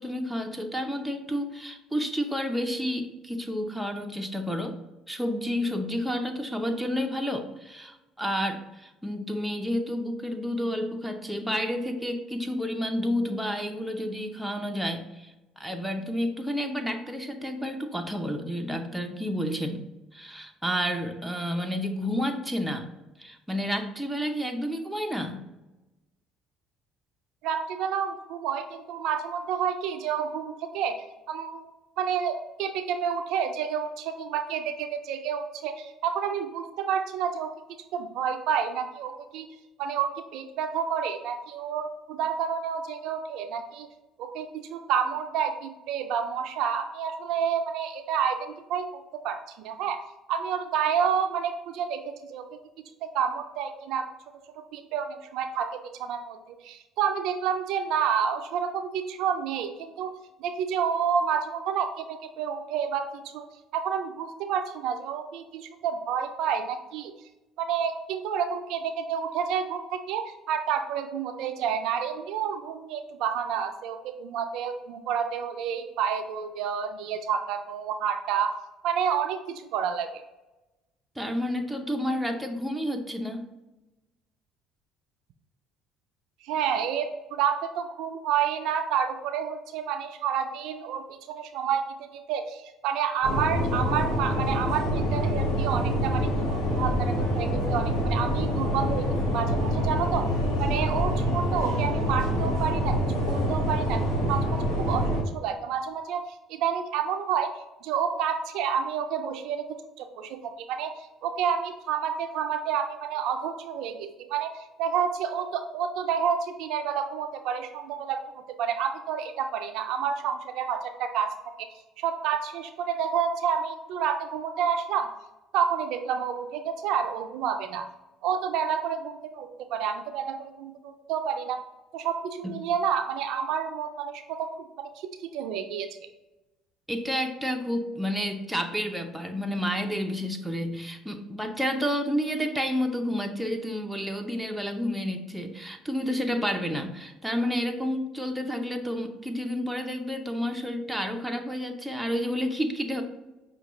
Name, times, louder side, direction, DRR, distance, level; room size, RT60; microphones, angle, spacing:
voice 1, 0.0-4.8 5.1-19.8 20.1-22.9 23.2-25.4 81.2-83.5 132.4-132.5 136.9-153.0, equal, 5° right, 3 dB, 0.6 m, -30 dB
voice 2, 27.4-31.7 32.0-37.5 37.9-39.5 39.8-43.9 44.2-50.0 50.3-52.5 53.0-54.1 54.3-60.1 60.4-63.5 63.7-67.1 67.6-78.6 78.8-80.2 86.4-100.3 100.6-103.0 103.3-104.0 104.3-121.7 122.0-125.1 125.5-127.9 128.2-131.6 131.9-135.9, right 7 dB, 75° right, 6 dB, 0.4 m, -29 dB
sound 1, 93.2-105.2, equal, 70° left, 1.4 m, -26 dB
5.7 x 2.3 x 3.1 m, 1.0 s
supercardioid pair, 70°, 0 cm